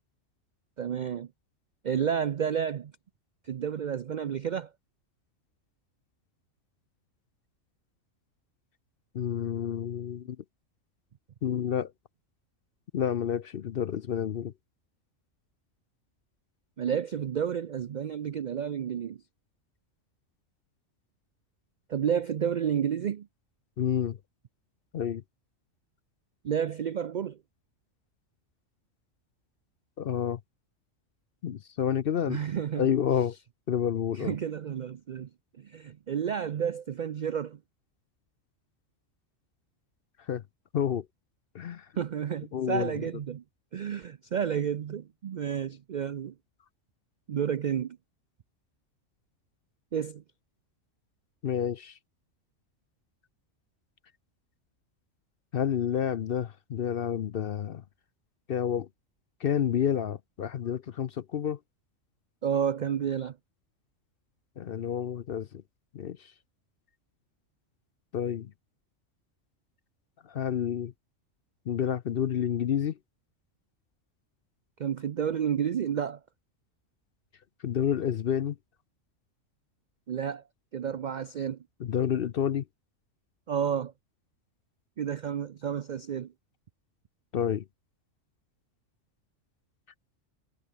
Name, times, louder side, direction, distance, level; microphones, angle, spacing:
voice 1, 0.8-1.3 1.8-2.9 3.5-4.7 16.8-19.2 21.9-23.3 26.4-27.4 32.3-32.9 34.1-35.3 35.6-37.6 42.0-43.4 43.7-46.3 47.3-48.0 49.9-50.2 62.4-63.4 74.8-76.2 80.1-80.4 80.7-81.6 83.5-83.9 85.0-86.3, right 8 dB, 65° right, 0.4 m, -31 dB
voice 2, 9.1-10.4 11.4-11.9 12.9-14.5 23.8-24.2 24.9-25.2 30.0-30.4 31.4-32.4 32.8-33.4 33.7-34.4 40.3-40.4 40.7-41.1 41.5-41.9 42.5-43.0 51.4-52.0 55.5-57.8 58.5-58.9 59.4-61.6 64.6-65.6 65.9-66.3 68.1-68.5 70.3-70.9 71.7-73.0 77.6-78.6 81.8-82.6 87.3-87.6, left 9 dB, 55° left, 0.7 m, -29 dB
omnidirectional pair, 1.4 m